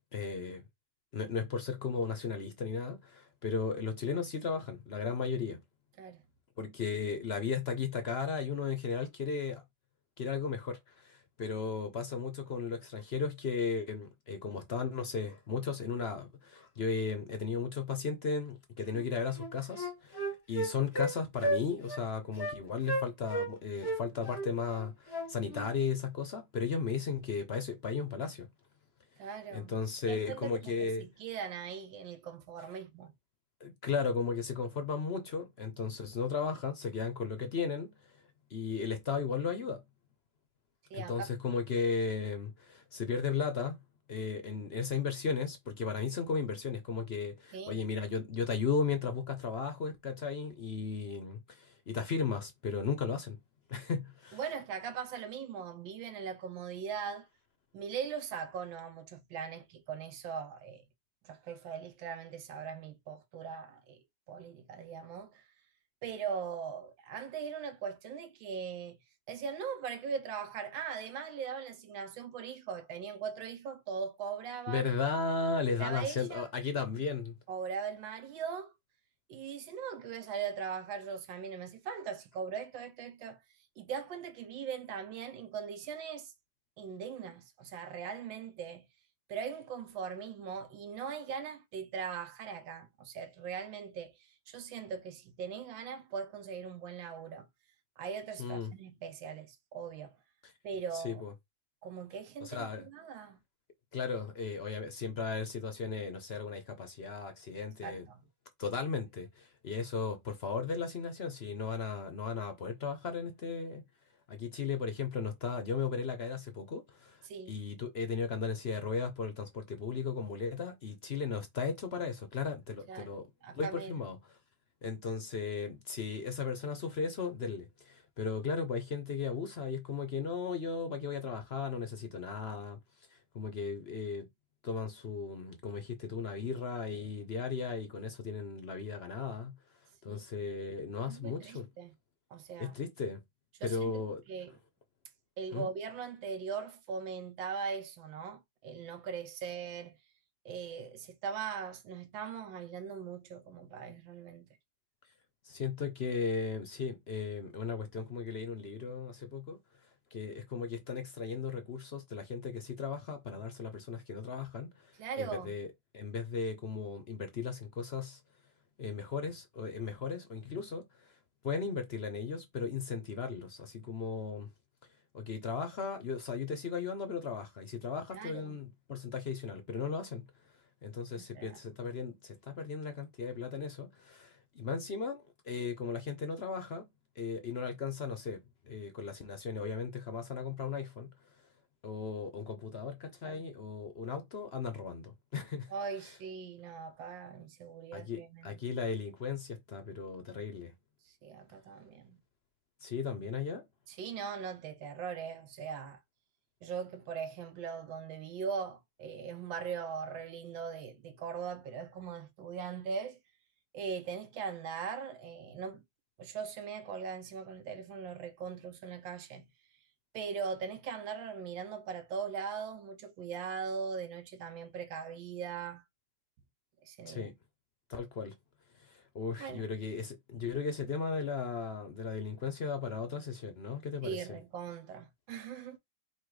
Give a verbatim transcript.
Eh, no, no es por ser como nacionalista ni nada, pero los chilenos sí trabajan, la gran mayoría, Claro. porque la vida está aquí, está cara y uno en general quiere, quiere algo mejor. Pero pasa mucho con los extranjeros que, eh, como estaban, no sé, muchos en una... Yo he, he tenido muchos pacientes que he tenido que ir a ver a sus casas y son casas para mí, o sea, como que igual les falta, eh, falta parte más sanitaria y esas cosas, pero ellos me dicen que para eso, para ellos es un palacio. Claro. Y hay Entonces, gente como como que se que, quedan ahí en el conformismo. claro, como que se conforman mucho, entonces no trabajan, se quedan con lo que tienen y el Estado igual lo ayuda. Sí, acá. Entonces, como que se pierde plata eh, en esas inversiones, porque para mí son como inversiones, como que, oye, Sí, mira, yo, yo te ayudo mientras buscas trabajo, ¿cachai? Y, y te afirmas, pero nunca lo hacen. bueno, es que acá pasa lo mismo, viven en la comodidad. Milei lo sacó, ¿no? A muchos planes que con eso eh, yo estoy feliz, claramente sabrás mi postura eh, política, digamos. Pero antes era una cuestión de que decían, no, ¿para qué voy a trabajar? Ah, además le daban la asignación por hijo, tenían cuatro hijos, todos cobraban, ¿Verdad? Les dan cobraba haciendo... ella, Aquí también. cobraba el marido, y dice, no, que voy a salir a trabajar yo, o sea, a mí no me hace falta, si cobro esto, esto, esto. Y te das cuenta que viven también en condiciones indignas, o sea, realmente, pero hay un conformismo y no hay ganas de trabajar acá, o sea, realmente yo siento que si tenés ganas puedes conseguir un buen laburo. Hay otras Mm, situaciones especiales, obvio, sí, pero pues. como que hay O gente muy sea, vaga. claro, eh, obviamente siempre va a haber situaciones, no sé, alguna discapacidad, accidente, Exacto. totalmente. Y eso, por favor, den la asignación, si no van a, no van a poder trabajar en este... Aquí Chile, por ejemplo, no está... Yo me operé la cadera hace poco Sí, y tu- he tenido que andar en silla de ruedas por el transporte público con muleta y Chile no está hecho para eso, claro, te lo, te claro, lo doy acá por menos. firmado. Entonces, si esa persona sufre eso, denle. Pero claro, pues hay gente que abusa y es como que no, yo para qué voy a trabajar, no necesito nada. Como que eh, toman su, como dijiste tú, una birra y diaria y con eso tienen la vida ganada. Sí, Entonces, no es hace muy mucho. triste. O Es sea, triste, yo siento pero... que el ¿Mm? gobierno anterior fomentaba eso, ¿no? El no crecer. Eh, se estaba, nos estábamos aislando mucho como país realmente. Siento que sí, eh, es una cuestión como que leí en un libro hace poco, que es como que están extrayendo recursos de la gente que sí trabaja para dárselo a personas que no trabajan, en vez Claro, de, en vez de como invertirlas en cosas eh, mejores, o, en mejores, o incluso pueden invertirla en ellos, pero incentivarlos, así como, ok, trabaja, yo, o sea, yo te sigo ayudando, pero trabaja, y si trabajas te doy claro. un porcentaje adicional, pero no lo hacen. Entonces se, pier- se está perdiendo, se está perdiendo la cantidad de plata en eso. Y más encima, eh, como la gente no trabaja eh, y no le alcanza, no sé, eh, con las asignaciones, obviamente jamás van a comprar un iPhone o, o un computador, Claro. ¿cachai? O un auto, andan robando. Ay, sí, no, acá inseguridad Aquí, tremenda. aquí la delincuencia está, pero terrible. Sí, acá también. Sí, también allá. Sí, no, no te terrores. O sea, yo que por ejemplo donde vivo eh, es un barrio re lindo de, de Córdoba, pero es como de estudiantes, eh, tenés que andar, eh, no, yo soy media colgada encima con el teléfono, lo recontra uso en la calle, pero tenés que andar mirando para todos lados, mucho cuidado, de noche también precavida, ese nivel. Sí, tal cual. Uf, yo Bueno, creo que ese, yo creo que ese tema de la, de la delincuencia da para otra sesión, ¿no? ¿Qué te sí, parece? recontra.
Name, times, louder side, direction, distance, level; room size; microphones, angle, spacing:
voice 1, 0.1-0.6 1.1-5.6 6.6-9.6 10.2-28.5 29.5-31.1 33.6-37.9 38.5-39.8 40.9-43.8 44.1-53.4 53.7-54.4 74.7-77.3 98.4-98.7 100.9-101.3 102.4-102.9 103.9-108.0 108.6-113.8 114.3-117.2 117.5-123.3 123.5-124.2 124.8-132.8 133.3-134.3 134.6-139.5 140.0-141.7 142.6-143.2 143.6-144.2 145.5-145.7 155.5-159.6 160.1-164.7 165.2-165.7 165.9-168.2 168.8-170.8 171.4-174.5 175.1-180.2 180.8-186.9 187.2-191.1 191.8-195.7 197.9-200.7 202.8-203.6 227.1-227.3 227.9-228.3 229.1-234.2, left 5 dB, 55° left, 0.7 m, -36 dB
Wind instrument woodwind instrument, 18.9-19.1 19.4-21.1 21.4-21.6 21.9-22.0 22.4-22.6 22.8-23.5 23.8-25.7, right 1 dB, 20° left, 0.7 m, -33 dB
voice 2, 29.2-29.8 30.1-33.1 40.9-41.3 47.5-47.8 54.3-57.3 57.7-60.8 61.2-65.4 66.0-69.0 69.3-74.9 75.7-76.4 77.5-78.7 79.3-83.4 83.8-86.3 86.8-88.9 89.3-94.1 94.5-97.5 98.0-100.2 100.6-101.2 101.8-103.4 107.8-108.2 117.2-117.6 122.9-123.2 123.4-124.0 140.1-140.5 141.1-141.9 142.3-142.8 143.6-144.0 144.3-144.5 145.4-150.0 150.4-154.5 165.0-165.6 178.1-178.6 181.2-181.6 193.2-193.5 195.7-198.6 201.2-202.2 203.9-206.0 206.6-213.2 213.7-215.8 216.2-219.5 220.1-225.8 226.8-227.3 229.4-229.7 234.0-235.8, right 6 dB, 90° right, 1.6 m, -40 dB
4.4 x 2.4 x 4.6 m
omnidirectional pair, 2.0 m